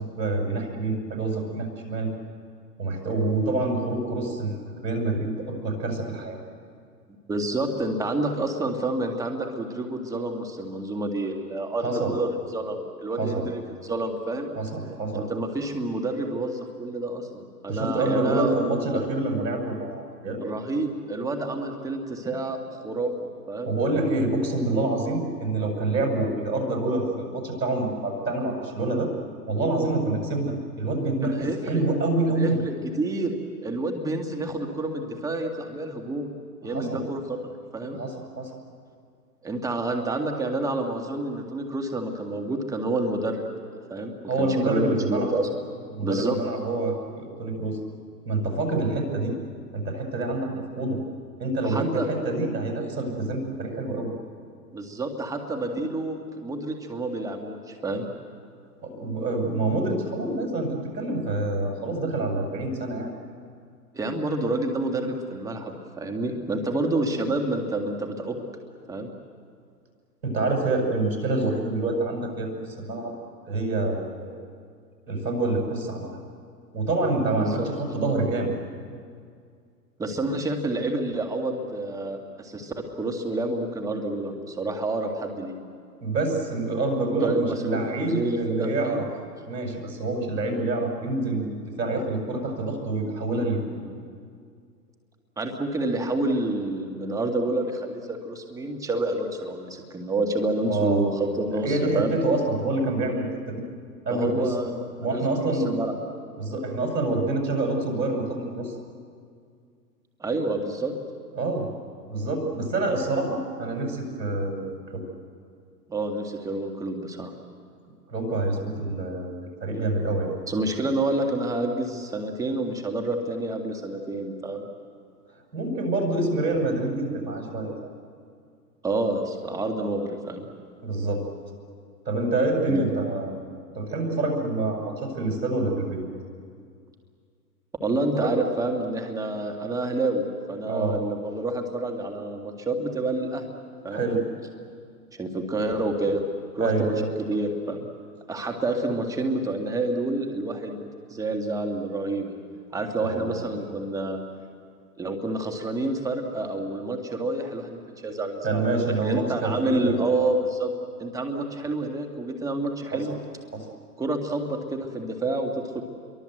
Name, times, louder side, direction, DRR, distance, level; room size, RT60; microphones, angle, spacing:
voice 1, 0.0-2.1 2.8-6.4 11.8-12.2 13.2-13.5 14.6-15.3 17.7-20.4 23.7-29.1 29.5-32.6 36.6-37.0 37.9-38.5 44.3-45.3 45.9-47.8 48.3-49.4 49.7-51.0 51.4-54.1 58.8-63.1 70.2-73.1 73.5-74.3 75.1-76.1 76.7-78.5 86.0-89.1 89.5-93.8 100.7-101.1 101.5-103.6 104.0-104.5 105.0-105.7 106.4-108.7 111.4-111.7 112.1-115.0 118.1-120.3 125.5-127.8 130.8-131.2 132.1-133.4 133.8-136.0 138.1-138.3 140.7-141.0 143.9-144.3 146.6-147.1 153.0-153.5 158.4-159.9 162.9-163.0 163.5-163.7, right 2 dB, 85° right, 3 dB, 6.9 m, -27 dB
voice 2, 7.3-14.5 15.1-18.6 20.4-23.1 23.5-23.7 31.2-31.8 32.3-33.3 33.6-36.3 36.6-38.0 39.4-43.5 43.9-45.5 46.0-46.4 51.6-52.1 54.7-58.1 63.9-68.4 68.9-69.1 77.4-77.7 80.0-85.6 87.2-89.1 95.4-102.1 104.1-106.0 110.2-110.9 115.9-117.3 120.5-124.7 128.8-130.5 132.7-132.8 137.8-143.5 143.8-144.0 145.1-146.2 146.5-146.9 147.3-147.9 148.3-150.8 151.1-152.4 152.7-154.2 155.0-158.8 159.0-160.7 161.0-163.2 164.0-165.8, right 2 dB, 5° right, 3 dB, 1.9 m, -28 dB
28.5 x 23.5 x 8.0 m, 2.2 s
hypercardioid pair, 145°, 50 cm